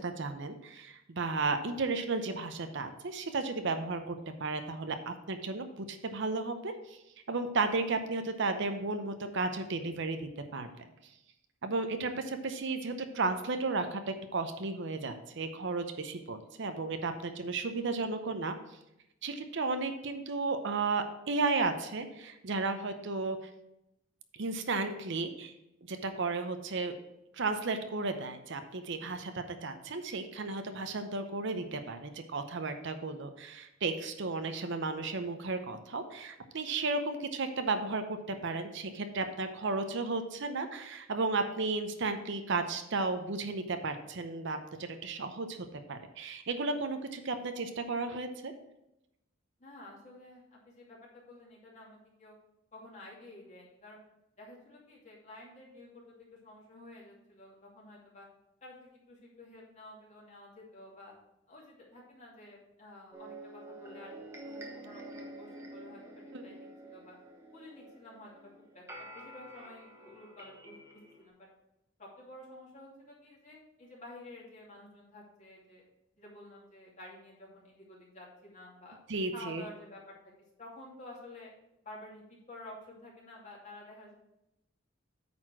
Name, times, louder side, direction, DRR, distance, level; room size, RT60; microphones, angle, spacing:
voice 1, 0.0-7.0 7.3-10.9 11.6-18.6 19.2-23.4 24.3-25.5 25.9-26.9 27.3-48.5 66.3-66.4 79.1-79.6, right 3 dB, 60° right, 8 dB, 0.7 m, -34 dB
voice 2, 49.6-52.3 52.7-54.0 54.4-58.3 58.6-61.1 61.5-64.2 64.4-67.2 67.5-71.5 72.0-75.8 76.2-79.0 79.3-80.1 80.6-81.5 81.8-84.1, left 1 dB, 35° left, -4 dB, 2.6 m, -51 dB
sound 1, 63.1-71.2, right 1 dB, 15° right, 1.2 m, -48 dB
8.8 x 4.3 x 6.0 m, 0.87 s
head